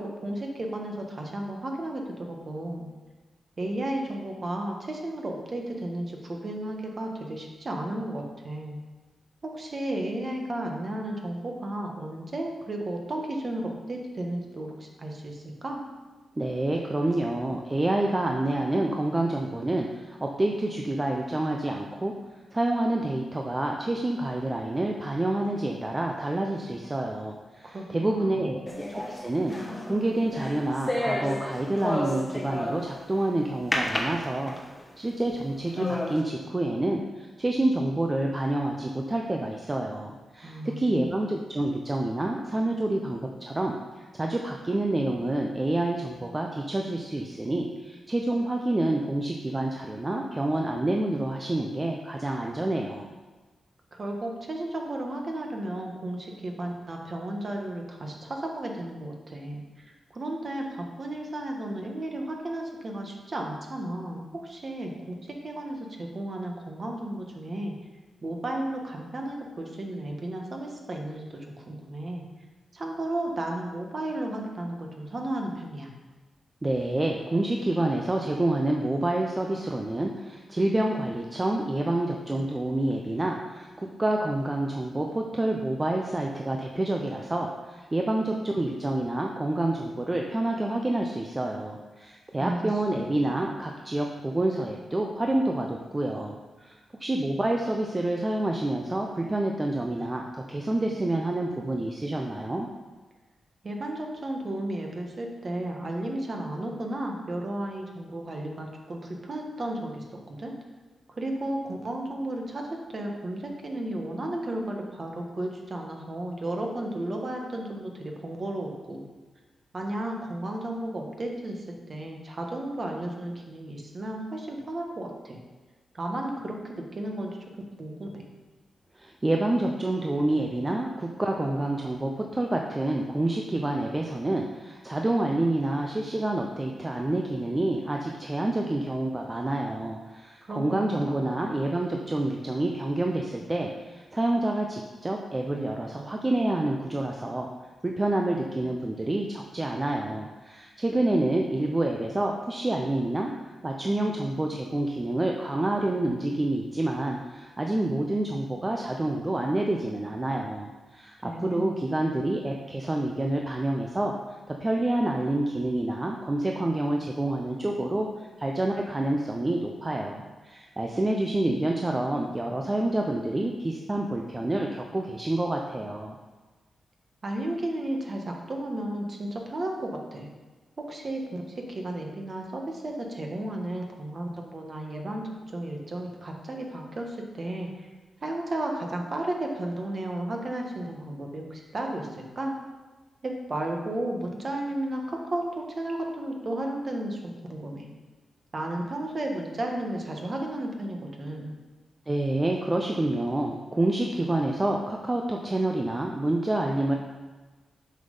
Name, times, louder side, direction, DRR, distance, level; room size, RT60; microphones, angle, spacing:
voice 1, 0.0-2.9 3.6-8.8 9.4-15.8 27.6-28.5 40.4-41.0 53.9-59.6 60.1-67.7 68.2-72.2 72.7-75.9 92.4-92.6 103.6-110.5 111.1-119.0 119.7-125.4 125.9-127.4 127.8-128.3 140.5-141.3 161.2-161.9 177.2-180.3 180.8-187.9 188.2-192.5 193.2-197.9 198.5-201.6, right 1 dB, 40° right, 1 dB, 1.4 m, -33 dB
voice 2, 16.4-22.1 22.5-34.6 35.0-53.1 76.6-83.7 84.0-96.7 97.0-102.7 129.0-147.5 147.8-164.1 164.5-176.2 202.1-206.9, right 1 dB, 20° right, 1 dB, 0.6 m, -28 dB
sound 1, 28.7-33.0 33.7-34.8 35.3-35.4 35.8-36.2, left 1 dB, 15° left, 1.1 m, -31 dB
7.4 x 5.4 x 5.4 m, 1.3 s
wide cardioid pair, 115°, 0 cm